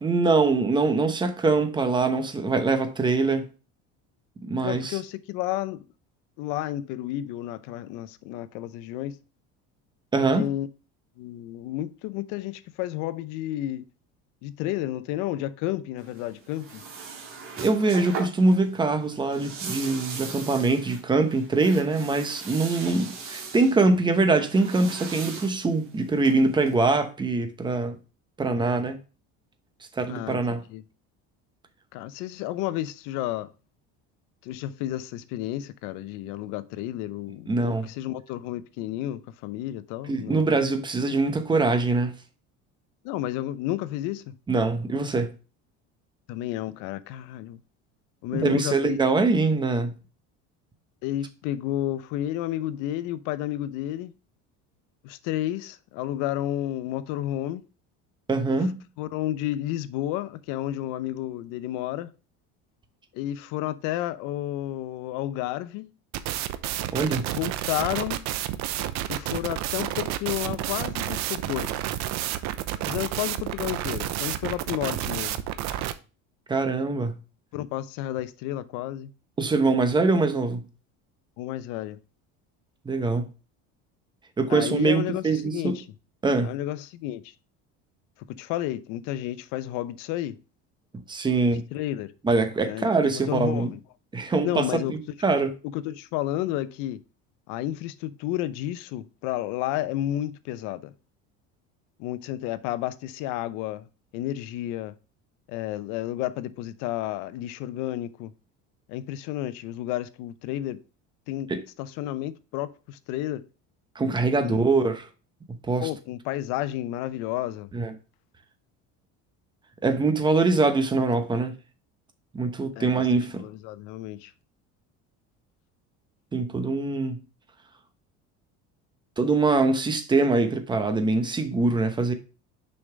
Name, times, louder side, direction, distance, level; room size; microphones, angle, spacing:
voice 1, 0.0-3.5 4.4-5.0 10.1-10.5 17.6-28.0 28.4-29.0 30.0-30.6 37.5-37.9 40.1-42.1 44.5-45.3 48.3-50.0 58.3-58.8 66.9-67.3 76.5-77.2 79.4-80.6 82.8-83.2 84.4-85.8 86.2-86.5 91.1-91.7 92.2-93.7 94.1-95.5 111.5-111.6 113.9-115.0 115.5-115.9 117.7-117.9 119.8-121.5 122.3-123.4 126.3-127.2 129.2-132.1, right 3 dB, 15° right, 0.9 m, -23 dB
voice 2, 4.6-5.8 6.4-9.2 10.4-10.7 11.2-13.8 14.4-16.8 30.1-30.4 30.7-30.8 31.9-33.5 34.4-40.4 43.0-44.4 46.3-47.6 48.2-49.2 51.0-54.1 55.0-57.6 58.5-58.6 59.0-62.1 63.1-65.9 67.3-68.2 69.1-71.9 72.9-75.4 77.5-79.1 81.4-82.0 84.5-85.8 86.4-87.3 88.3-90.4 91.7-92.1 92.6-93.8 94.4-95.3 95.6-97.0 97.5-100.9 102.0-103.9 104.1-104.9 105.5-108.3 108.9-110.8 111.3-111.5 111.8-113.4 114.4-114.6 115.8-117.7 122.8-123.1 123.4-124.3, left 14 dB, 75° left, 0.8 m, -31 dB
sound 1, 16.0-26.7, right 5 dB, 45° right, 2.4 m, -40 dB
sound 2, 66.1-75.9, right 13 dB, 60° right, 0.8 m, -30 dB
6.7 x 5.4 x 3.3 m
cardioid pair, 150°, 31 cm